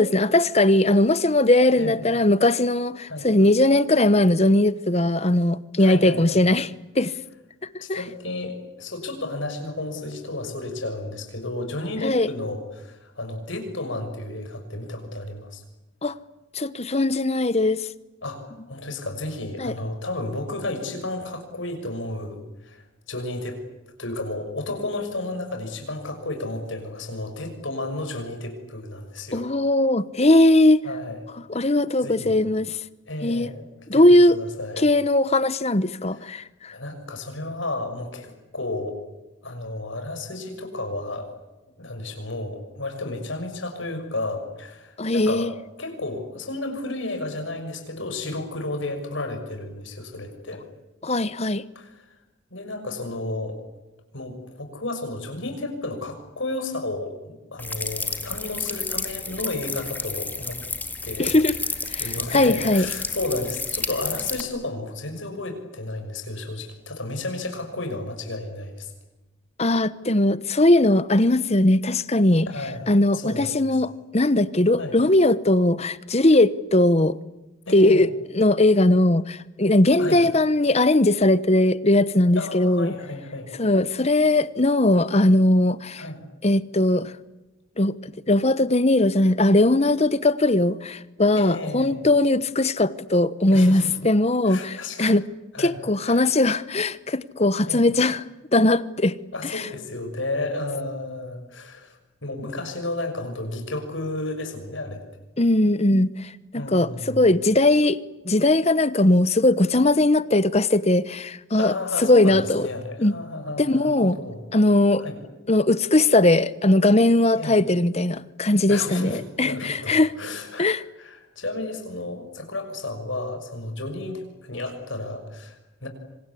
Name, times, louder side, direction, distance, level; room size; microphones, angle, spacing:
voice 1, 0.0-7.1 7.9-8.0 12.0-12.3 16.0-16.1 16.5-17.8 19.6-19.7 29.3-30.8 31.5-32.7 33.2-33.5 33.9-34.4 34.8-36.7 45.0-45.5 51.0-51.6 61.2-61.6 61.9-62.9 69.6-72.5 72.9-77.2 77.7-82.9 83.6-86.0 86.4-87.1 87.8-95.2 95.6-98.2 98.5-99.1 99.5-99.6 105.4-108.0 108.2-111.7 112.0-112.7 113.0-113.1 113.6-114.2 114.5-115.0 115.5-120.1 120.6-120.8, left 1 dB, 30° left, 1.0 m, -19 dB
voice 2, 5.8-6.4 7.8-15.6 18.2-23.6 24.0-29.5 30.8-31.2 31.6-31.7 32.0-32.4 33.1-34.9 36.3-36.4 36.7-39.0 39.4-41.3 41.8-45.5 45.8-50.7 51.7-52.0 52.5-53.6 54.1-60.6 61.0-61.4 62.0-68.9 72.5-73.6 74.8-75.0 77.7-78.1 80.0-80.2 82.3-83.5 86.0-86.2 91.3-92.1 93.5-94.0 94.4-95.1 95.5-95.8 96.0-96.2 97.7-97.9 99.3-102.0 102.2-105.0 106.5-107.3 111.6-114.4 115.0-115.2 117.4-117.6 118.7-120.7 121.0-125.9, left 2 dB, 75° left, 6.3 m, -32 dB
sound 1, 57.6-64.4, left 3 dB, 10° left, 2.0 m, -31 dB
26.5 x 26.5 x 8.5 m
head